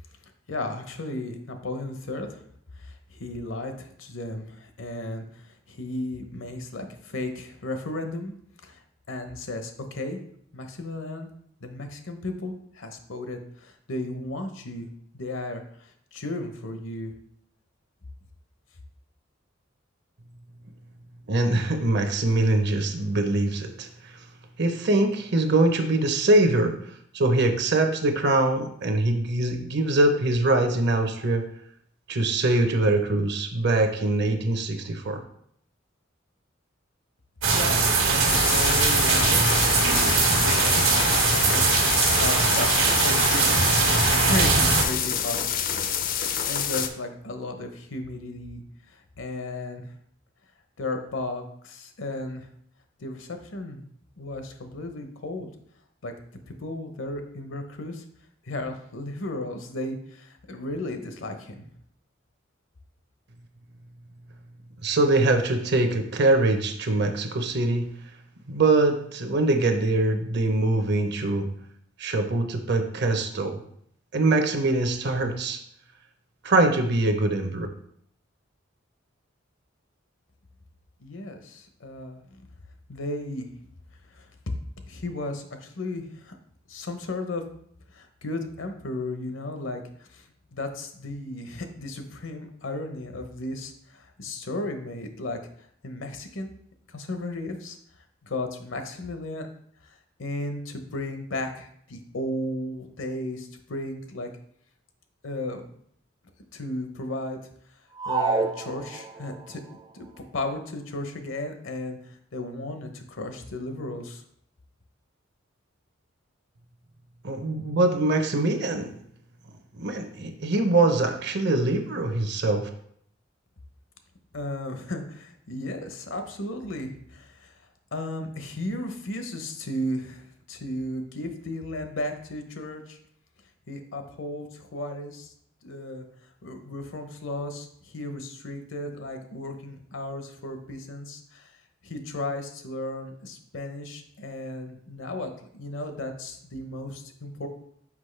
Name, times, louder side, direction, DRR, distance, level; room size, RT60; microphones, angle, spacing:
voice 1, 0.5-2.4 2.8-8.3 8.6-8.8 9.1-10.2 10.5-11.3 11.6-14.9 15.1-17.1 37.5-39.4 40.0-41.8 42.2-45.8 46.5-49.8 50.8-52.5 53.0-53.8 54.2-55.5 56.0-56.2 56.5-58.0 58.4-61.6 81.0-82.5 82.9-83.5 84.1-84.5 84.9-86.4 86.7-87.4 87.9-95.4 95.8-96.5 96.9-97.8 98.2-99.5 99.8-104.3 105.2-105.6 106.5-107.4 108.1-109.6 109.9-112.0 112.3-114.2 124.3-127.5 127.9-133.0 133.7-135.3 135.6-136.0 136.4-141.5 141.8-147.5, left 1 dB, 75° left, 6 dB, 0.8 m, -34 dB
voice 2, 21.3-23.9 24.6-26.8 27.1-31.4 32.1-35.2 64.8-67.9 68.5-71.5 72.0-73.6 74.1-75.6 76.4-77.7 117.2-119.0 119.8-122.7, right 2 dB, 55° right, 6 dB, 0.7 m, -23 dB
amb ext steady heavy rain thunder roll quad, 37.4-44.8, right 4 dB, 85° right, 1.3 m, -21 dB
sound 1, 38.3-46.9, left 8 dB, 45° left, 0.4 m, -27 dB
sound 2, 108.0-109.4, right 4 dB, 20° right, 0.4 m, -28 dB
6.0 x 5.0 x 3.2 m, 0.67 s
head